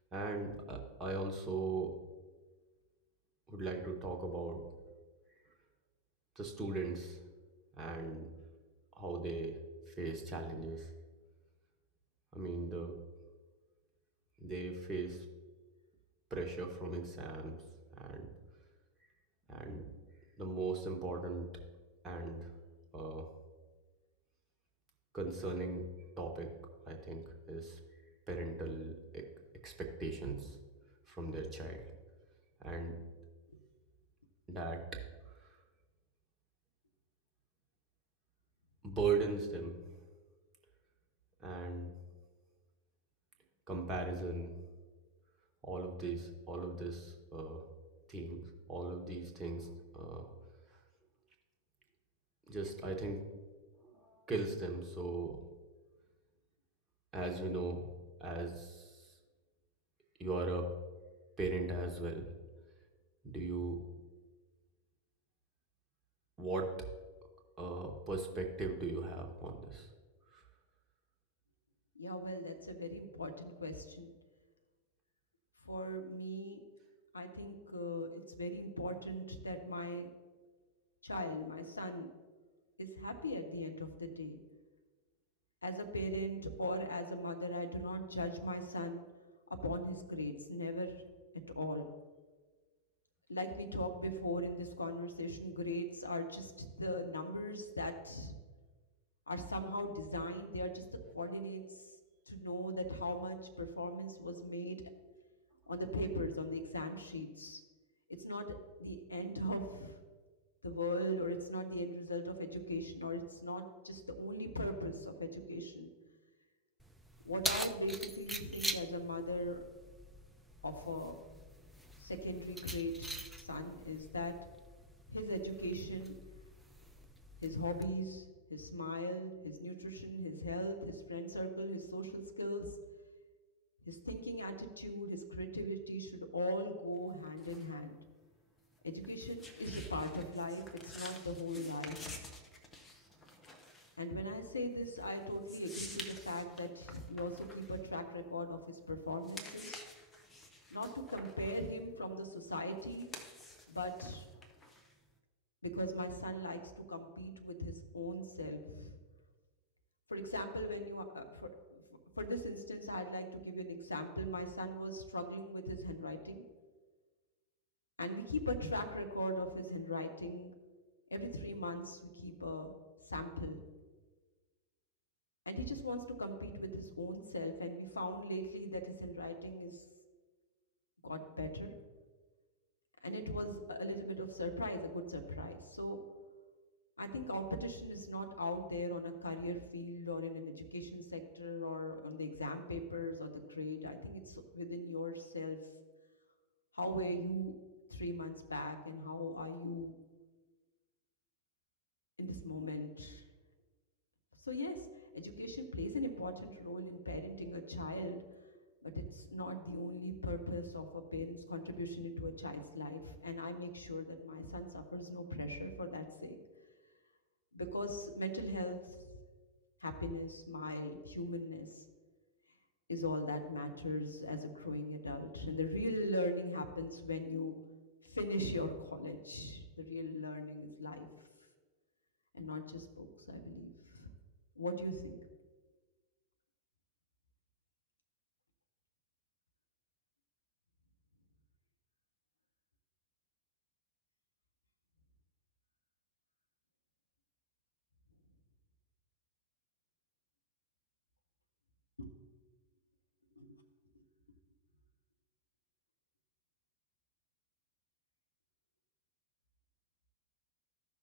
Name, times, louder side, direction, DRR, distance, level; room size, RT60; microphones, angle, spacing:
voice 1, 0.1-2.0 3.5-4.6 6.3-7.2 7.7-8.3 9.0-9.6 9.9-10.9 12.3-13.0 14.4-15.2 16.3-17.6 18.0-18.3 19.5-19.8 20.4-21.5 22.0-22.5 22.9-23.3 25.1-25.9 26.2-26.5 26.9-27.8 28.3-29.3 29.6-30.6 31.1-31.9 32.6-33.0 34.5-35.0 35.4-35.6 38.8-39.8 41.4-41.9 43.7-44.6 45.6-47.6 48.1-48.4 48.7-50.3 50.7-50.8 52.5-53.2 53.8-55.4 57.1-57.9 58.2-59.2 60.2-60.7 61.4-62.3 63.2-63.8 66.4-66.7 67.6-69.9 70.3-70.5, right 3 dB, 20° right, 1 dB, 1.5 m, -39 dB
voice 2, 71.9-74.1 75.6-76.6 77.1-80.1 81.0-82.1 82.8-84.4 85.6-89.0 89.6-91.0 91.6-91.8 93.3-98.3 99.3-100.8 101.1-101.6 102.3-104.8 105.7-107.6 108.2-110.0 110.6-115.9 117.2-119.6 120.6-121.2 122.0-124.3 125.1-126.2 127.4-128.2 128.5-132.7 133.8-138.0 138.8-142.3 144.0-149.8 150.7-153.1 153.7-154.2 155.6-158.9 160.1-161.5 162.2-166.4 168.0-170.5 171.1-172.7 173.0-173.6 175.5-179.8 181.0-181.7 183.0-186.0 187.0-195.6 196.7-197.5 197.9-199.9 202.2-203.2 204.4-204.9 205.1-208.2 208.8-216.4 217.5-219.1 219.8-221.8 222.9-227.5 228.0-231.1 232.3-234.1 234.6-235.2 252.0-252.1 253.4-253.5, left 1 dB, 80° left, 6 dB, 0.8 m, -39 dB
Keys jangling, 116.8-127.8, right 1 dB, 5° right, 0.4 m, -45 dB
sound 1, 136.9-148.7 149.1-155.2, left 2 dB, 15° left, 1.0 m, -52 dB
14.0 x 5.8 x 2.8 m, 1.3 s
figure-of-eight pair, 90°, 0 cm